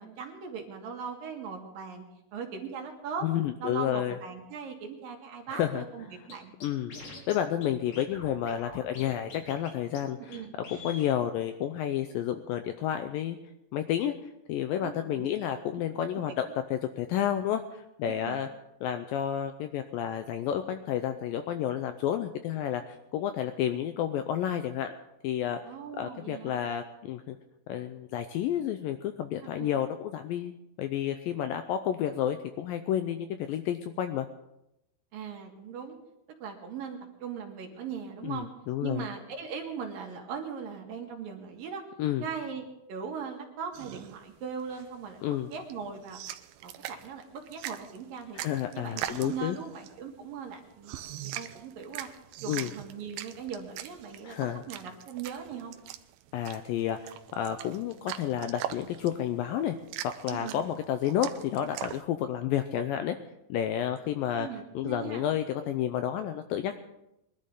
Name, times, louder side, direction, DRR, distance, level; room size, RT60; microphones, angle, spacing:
voice 1, 0.0-2.0 2.3-3.3 3.6-6.5 10.2-10.5 14.8-15.3 18.2-18.4 25.6-26.6 29.6-29.7 35.1-36.0 36.4-38.5 38.8-41.8 42.2-42.6 42.9-45.2 45.5-46.2 46.6-48.4 48.7-52.1 52.4-54.4 54.7-55.8 60.3-60.6 64.4-65.2, right 6 dB, 65° right, 2 dB, 3.3 m, -39 dB
voice 2, 3.2-4.2 5.5-5.8 6.1-6.2 6.6-7.0 7.3-10.4 10.7-13.4 13.7-14.1 14.5-18.5 18.8-24.9 25.2-25.6 25.9-27.4 27.7-30.5 30.8-34.3 38.2-39.1 42.0-42.3 45.2-45.5 48.3-49.6 52.5-52.7 54.2-54.6 56.3-59.8 60.0-63.2 63.5-64.5 64.7-66.8, left 10 dB, 80° left, 8 dB, 2.2 m, -30 dB
Scratching (performance technique), 6.3-6.4 6.6-7.4 7.6-7.7 7.9-9.0 9.3-9.7 9.9-10.0 10.3-10.4 10.6-11.1, left 3 dB, 60° left, 3.5 m, -44 dB
sound 1, 43.7-62.0, right 12 dB, 85° right, 2.6 m, -42 dB
22.5 x 12.0 x 3.8 m, 0.87 s
omnidirectional pair, 4.5 m